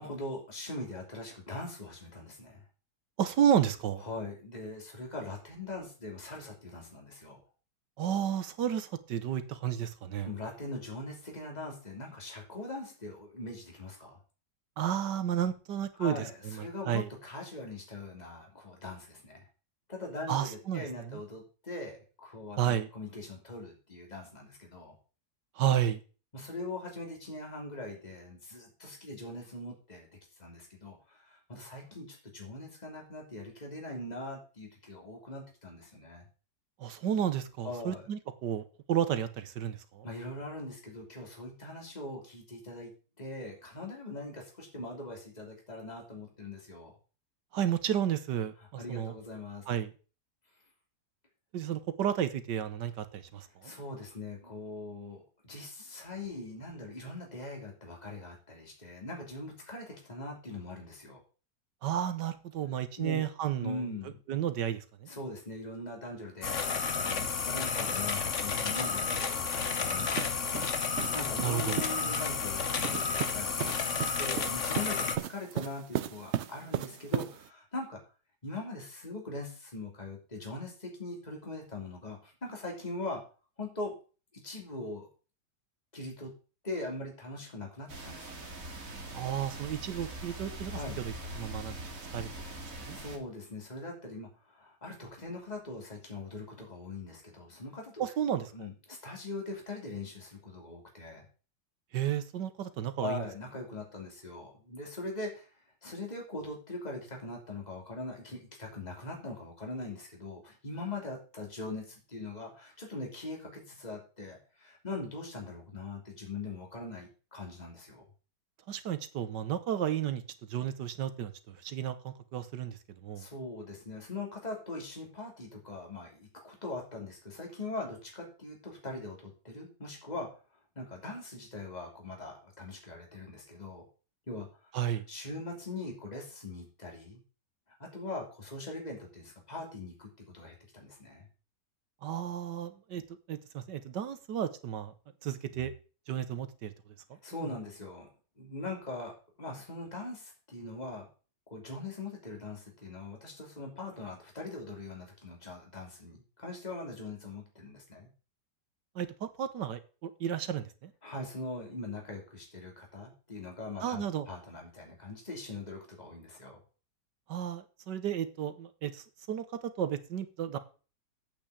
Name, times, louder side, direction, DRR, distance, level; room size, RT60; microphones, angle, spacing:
voice 1, 0.0-2.6 4.0-7.4 10.2-14.2 16.0-19.5 19.9-25.0 26.3-30.1 30.4-36.2 37.6-38.1 40.0-42.9 43.2-46.9 48.8-49.6 53.6-61.2 63.0-63.3 63.6-64.2 65.1-73.7 74.2-78.0 78.4-83.2 83.6-83.9 84.3-85.1 85.9-86.3 86.6-88.6 90.7-91.0 92.9-98.1 98.4-101.3 103.0-105.5 105.8-118.0 123.1-130.3 130.7-133.8 134.3-134.5 135.1-137.2 137.8-141.3 147.2-148.1 148.4-151.1 151.5-158.1 161.0-166.6, left 2 dB, 25° left, 0 dB, 3.3 m, -41 dB
voice 2, 3.2-4.0 8.0-10.3 14.8-17.1 20.3-21.2 22.6-22.9 25.6-26.0 36.8-40.1 47.5-49.1 49.7-49.9 51.5-53.7 61.8-63.8 64.3-65.1 71.4-71.8 89.1-91.7 92.1-92.3 92.9-93.0 98.0-98.7 101.9-103.2 118.7-120.2 120.5-123.3 134.7-135.0 142.0-143.0 143.3-144.9 145.2-145.7 146.1-146.7 158.9-160.9 163.8-164.3 167.3-169.4 169.8-170.6, right 10 dB, 85° right, 12 dB, 1.7 m, -32 dB
sound 1, 66.4-75.2, left 5 dB, 45° left, 1.4 m, -31 dB
sound 2, 69.8-72.0 72.8-77.5, right 11 dB, 65° right, 0.6 m, -37 dB
sound 3, 87.9-93.2, right 1 dB, 50° right, 2.3 m, -42 dB
8.6 x 6.1 x 8.3 m, 0.36 s
omnidirectional pair, 1.8 m